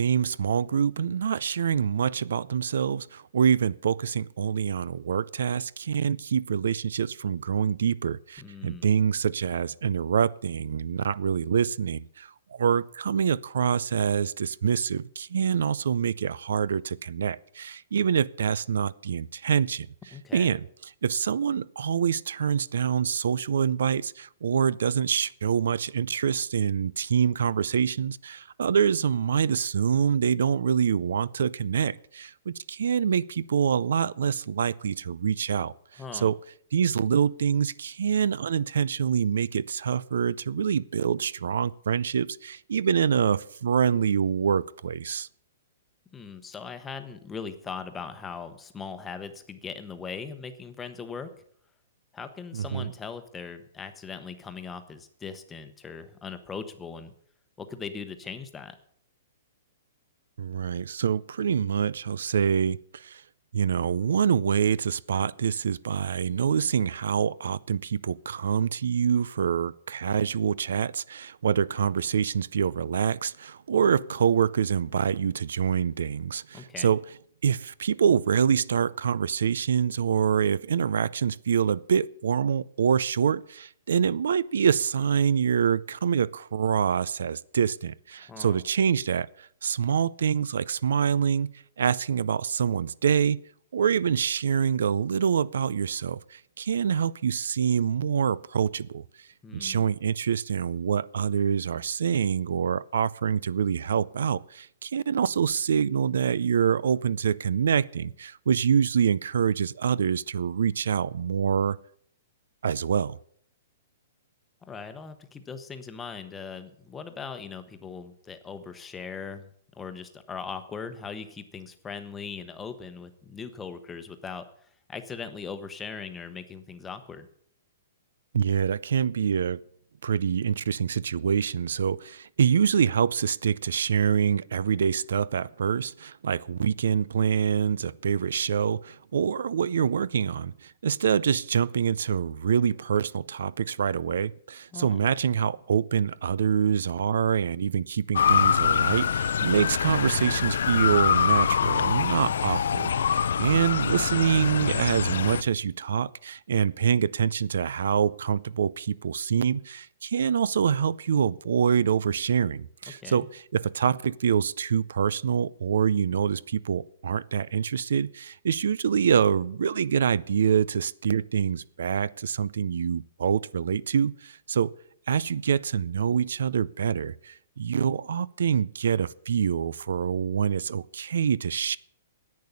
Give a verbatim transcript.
same small group, but not sharing much about themselves or even focusing only on work tasks can keep relationships from growing deeper. And Mm, things such as interrupting, not really listening, or coming across as dismissive can also make it harder to connect, even if that's not the intention. okay. And if someone always turns down social invites or doesn't show much interest in team conversations, others might assume they don't really want to connect, which can make people a lot less likely to reach out. Huh. So, these little things can unintentionally make it tougher to really build strong friendships, even in a friendly workplace. Hmm. So I hadn't really thought about how small habits could get in the way of making friends at work. How can someone Mhm. tell if they're accidentally coming off as distant or unapproachable, and what could they do to change that? Right. So, pretty much, I'll say You know, one way to spot this is by noticing how often people come to you for casual chats, whether conversations feel relaxed, or if coworkers invite you to join things. Okay. So, if people rarely start conversations or if interactions feel a bit formal or short, then it might be a sign you're coming across as distant. So, to Huh. change that, small things like smiling, asking about someone's day, or even sharing a little about yourself can help you seem more approachable. And Hmm. showing interest in what others are saying or offering to really help out can also signal that you're open to connecting, which usually encourages others to reach out more as well. All right. I'll have to keep those things in mind. Uh, what about, you know, people that overshare or just are awkward? How do you keep things friendly and open with new coworkers without accidentally oversharing or making things awkward? Yeah, that can be a pretty interesting situation. So it usually helps to stick to sharing everyday stuff at first, like weekend plans, a favorite show, or what you're working on, instead of just jumping into really personal topics right away. So Oh, matching how open others are and even keeping things light makes conversations feel natural, not awkward. And listening as much as you talk and paying attention to how comfortable people seem can also help you avoid oversharing. okay. So, if a topic feels too personal or you notice people aren't that interested, it's usually a really good idea to steer things back to something you both relate to. So, as you get to know each other better, you'll often get a feel for when it's okay to share.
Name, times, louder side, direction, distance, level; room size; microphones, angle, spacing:
voice 1, 0.0-19.9 20.3-20.6 21.0-36.4 36.7-45.3 52.5-52.9 60.4-63.2 63.5-77.0 77.4-91.5 91.8-93.4 93.7-99.0 99.5-111.8 112.6-113.2 128.3-129.6 130.0-174.7 175.1-181.8, right 7 dB, 80° right, 0.5 m, -25 dB
voice 2, 8.4-8.9 20.1-20.5 36.0-36.3 46.1-51.3 52.1-57.1 57.6-58.7 76.5-76.9 88.2-88.6 99.4-99.9 114.6-124.5 124.9-127.3 144.7-145.0 163.0-163.3, left 5 dB, 10° left, 0.9 m, -39 dB
Motor vehicle (road) / Siren, 148.2-155.4, left 7 dB, 80° left, 0.5 m, -24 dB
10.5 x 8.5 x 9.5 m
hypercardioid pair, 170°, 0 cm